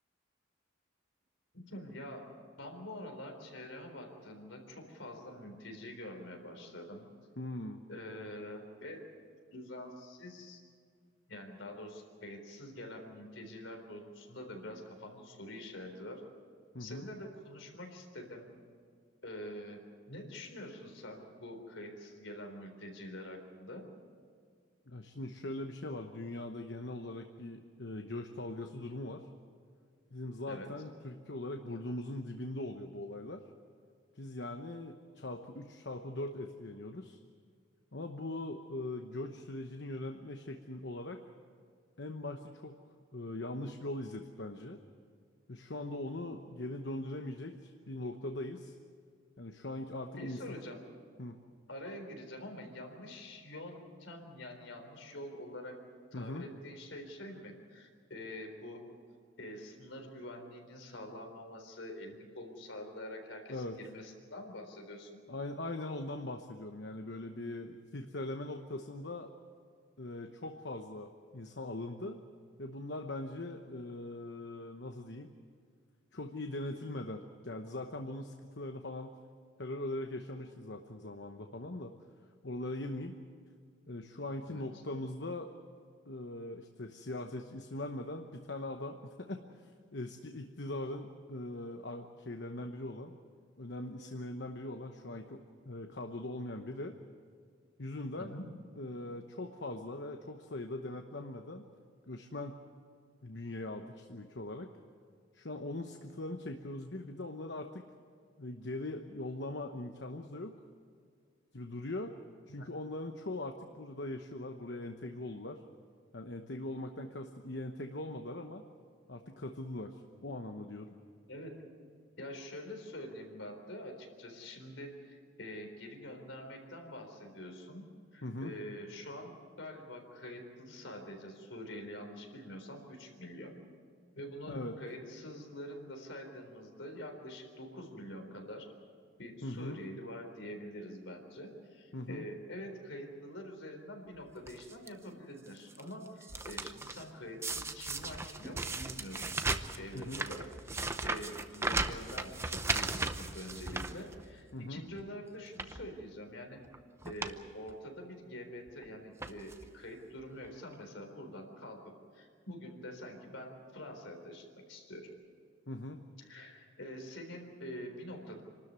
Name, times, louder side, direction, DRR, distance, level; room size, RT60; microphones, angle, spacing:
voice 1, 1.5-2.3 2.6-7.1 7.9-9.0 9.5-10.6 11.3-16.2 16.8-18.5 19.2-23.9 30.5-30.7 50.2-50.8 51.7-55.8 56.1-58.8 59.4-65.2 84.4-84.6 98.1-98.5 112.6-112.7 121.3-121.6 122.2-127.9 128.1-133.6 134.1-138.7 139.2-149.3 149.8-156.6 157.0-165.1 166.3-168.4, left 1 dB, 80° left, 3 dB, 4.0 m, -46 dB
voice 2, 7.4-7.8 16.7-17.1 24.9-29.3 30.1-33.4 34.1-37.2 37.9-41.2 42.0-42.8 43.1-44.8 45.5-48.8 49.4-50.4 51.2-51.4 56.1-56.4 63.5-63.8 65.3-69.3 70.0-72.2 72.6-75.3 76.1-79.1 79.6-81.9 82.4-83.1 83.9-85.5 86.0-93.1 93.6-97.0 97.8-98.4 98.8-101.6 102.1-102.6 103.2-104.7 105.3-107.8 108.4-110.6 111.5-112.2 112.5-115.6 116.1-118.6 119.1-120.9 128.2-128.5 134.5-134.8 139.4-139.8 141.9-142.2 149.9-150.2 154.5-154.8 165.7-166.0, left 1 dB, 60° left, 5 dB, 1.1 m, -41 dB
sound 1, 144.5-144.9 145.5-145.8 146.1-147.0 147.4-154.5 154.9-155.0 155.5-155.8 156.6-156.8 157.0-157.4 157.7-157.8 158.7-158.8 159.2-159.7 160.4-160.5 160.7-160.8, right 3 dB, 15° right, 0.7 m, -37 dB
27.5 x 13.0 x 9.5 m, 2.1 s
head